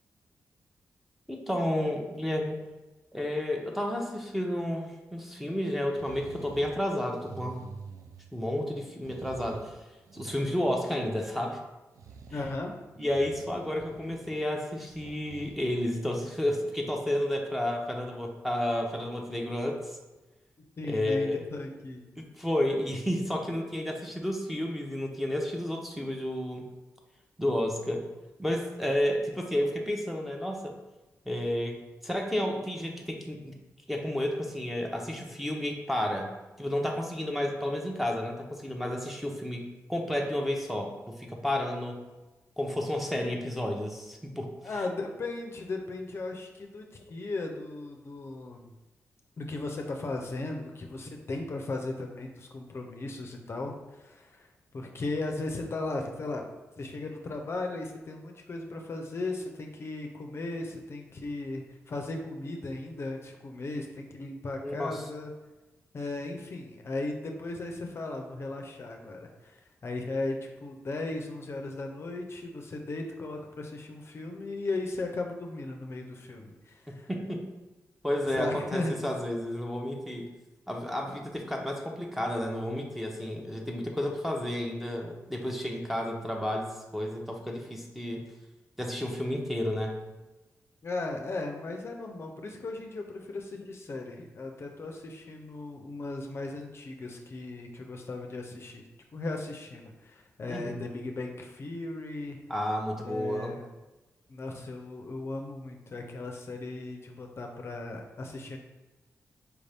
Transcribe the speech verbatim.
Então, Guilherme, é, eu tava assistindo um- uns filmes, né, ultimamente, que eu tô bem atrasado. Tô com uma- um monte de filme atrasado. Os filmes do Oscar ainda, sabe? Aham. E aí, só agora que eu comecei a assistir eles. Então, eu fiquei torcendo, né, pra Fernanda, Mo- a Fernanda Montenegro antes. Tem mérito aqui. Foi, e só que não tinha ainda assistido os filmes e não tinha nem assistido os outros filmes do, do Oscar. Mas, é, tipo assim, eu fiquei pensando, né? Nossa, é, será que tem, al- tem gente que, tem que, que é como eu, tipo assim, é, assiste o filme e para? Tipo, não tá conseguindo mais, pelo menos em casa, né? Não tá conseguindo mais assistir o filme completo de uma vez só. Não fica parando como se fosse uma série em episódios. Tipo, Ah, depende, depende, eu acho que do dia, do, do, do que você está fazendo, do que você tem para fazer também, dos compromissos e tal. Porque às vezes você tá lá, sei lá, você chega no trabalho, aí você tem um monte de coisa para fazer, você tem que comer, você tem que fazer comida ainda antes de comer, você tem que limpar a nossa. casa, é, enfim. Aí depois aí você fala, "Ah, vou relaxar agora." Aí já é tipo dez onze horas da noite, você deita, coloca para assistir um filme e aí você acaba dormindo no meio do filme. Pois é, acontece isso Saca? às vezes, não vou mentir. A, a vida tem ficado mais complicada, né? Não vou mentir, assim, a gente tem muita coisa pra fazer ainda, depois chega em casa do trabalho, essas coisas, então fica difícil de, de assistir um filme inteiro, né? É, é, mas é normal. Por isso que hoje em dia eu prefiro assistir série. Eu até tô assistindo umas mais antigas que, que eu gostava de assistir. Tipo, reassistindo. É, The Big Uhum. Bang Theory. Ah, muito é, boa. Nossa, eu, eu amo muito. É aquela série de botar pra assistir.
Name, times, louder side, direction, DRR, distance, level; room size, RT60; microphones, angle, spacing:
voice 1, 1.3-2.6 3.1-7.6 8.3-9.8 10.1-11.6 13.0-20.0 20.8-21.5 22.2-26.7 27.4-28.1 28.4-30.7 31.3-33.6 33.9-36.3 36.6-42.0 42.6-44.5 64.6-65.0 77.1-77.5 78.0-80.3 80.7-88.3 88.8-90.0 100.5-100.8 102.5-103.6, left 1 dB, 5° right, 1 dB, 0.7 m, -31 dB
sound 1, 6.0-6.8 7.1-8.5 9.0-9.7 10.0-11.4 11.9-12.6 13.0-14.4 14.9-15.6 16.0-16.1, right 5 dB, 80° right, 0.4 m, -48 dB
voice 2, 12.3-12.7 20.8-22.0 44.6-48.7 49.4-56.4 56.8-65.3 65.9-77.1 78.3-79.1 90.8-98.8 99.1-102.4 103.0-103.7 104.3-108.6, left 2 dB, 50° left, 2 dB, 0.5 m, -37 dB
4.5 x 2.6 x 3.4 m, 1.1 s
cardioid pair, 70°, 6 cm